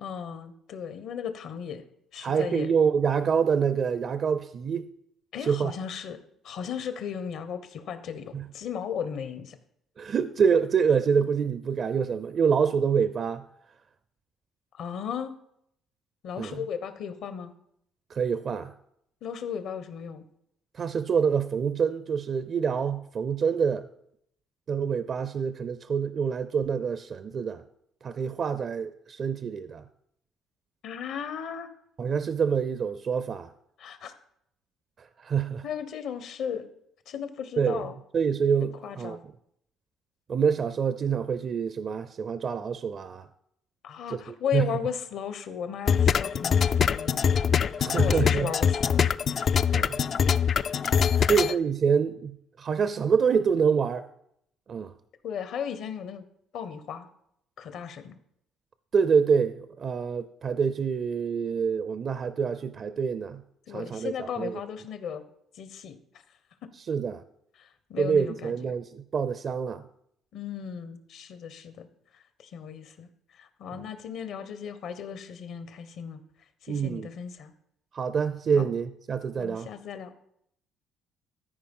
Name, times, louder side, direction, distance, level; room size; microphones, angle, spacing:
voice 1, 0.0-1.8 2.1-2.7 5.3-6.2 6.4-9.6 14.7-15.3 16.2-17.5 19.2-20.2 30.8-31.7 33.8-34.1 35.6-36.7 37.1-38.0 38.6-39.2 43.8-47.3 47.9-49.7 51.0-51.4 55.2-56.2 56.5-57.1 57.6-58.1 63.7-65.2 65.5-66.0 66.6-66.7 67.6-68.5 70.3-71.9 72.1-76.2 76.6-77.5 78.6-78.7 79.4-80.1, left 7 dB, 65° left, 1.1 m, -36 dB
voice 2, 2.2-4.9 5.4-5.7 8.3-8.4 10.0-13.4 16.4-16.6 18.1-18.7 20.7-23.9 24.7-27.6 28.0-29.8 32.0-33.5 35.0-35.6 37.6-37.9 38.1-39.2 40.3-43.3 44.1-44.7 47.8-48.5 49.7-50.0 51.3-54.1 54.7-54.9 58.9-63.4 63.7-64.6 66.9-67.2 68.0-69.8 73.7-73.9 76.7-77.1 77.9-79.7, right 6 dB, 45° right, 0.5 m, -26 dB
sound 1, 45.9-51.5, left 7 dB, 45° left, 0.3 m, -23 dB
13.5 x 4.9 x 5.4 m
cardioid pair, 105°, 0 cm